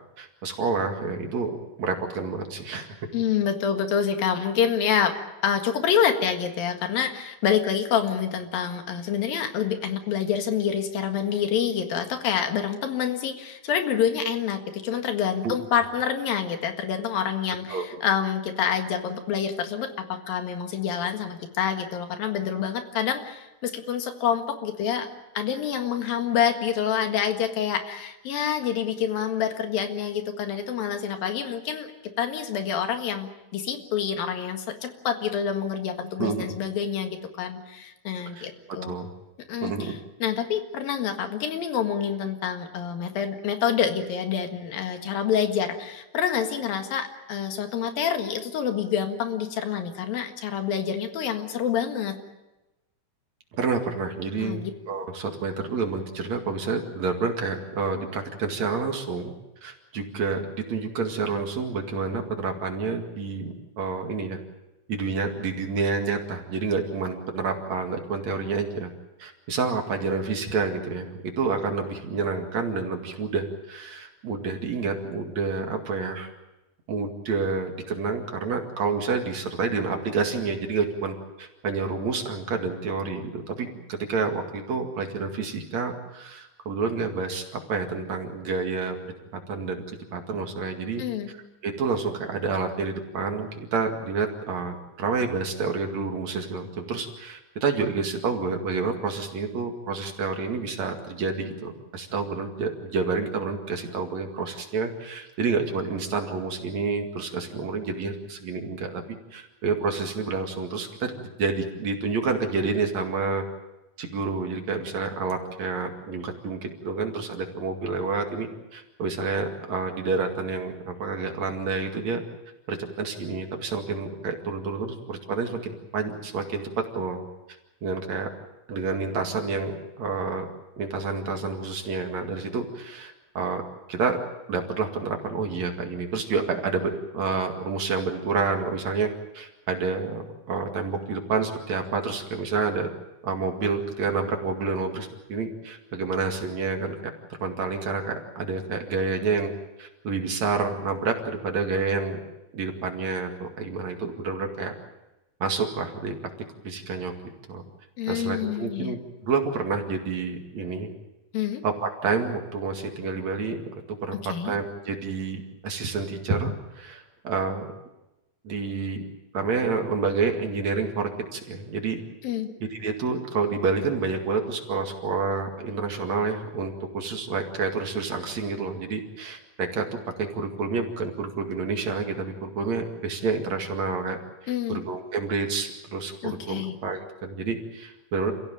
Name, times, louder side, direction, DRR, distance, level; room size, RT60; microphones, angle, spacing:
voice 1, 0.2-2.9 15.4-15.5 17.7-17.9 36.2-36.5 38.3-38.5 38.8-39.1 39.6-40.0 53.6-59.3 59.6-64.4 64.9-68.9 69.2-76.3 76.9-89.0 89.3-89.8 90.1-91.0 91.3-109.0 109.3-113.4 114.0-122.2 122.7-127.2 127.8-128.3 128.7-130.5 130.8-133.6 133.9-134.2 134.5-142.9 143.2-147.0 147.4-149.5 149.8-152.2 152.5-154.7 155.4-156.1 156.6-157.1 157.5-157.6 158.1-160.9 161.6-163.6 164.0-167.7 168.4-169.0 169.3-172.0 172.7-184.2 184.7-188.3, right 4 dB, 55° right, 4 dB, 3.2 m, -29 dB
voice 2, 3.1-5.2 5.4-25.1 25.4-31.9 32.2-39.0 39.5-52.2 54.4-54.7 91.0-91.3 158.0-159.0 161.3-161.6 164.2-164.5 172.2-172.5 184.5-184.8 186.2-186.8, left 8 dB, 85° left, 6 dB, 3.6 m, -27 dB
28.5 x 16.0 x 9.0 m, 1.0 s
omnidirectional pair, 4.0 m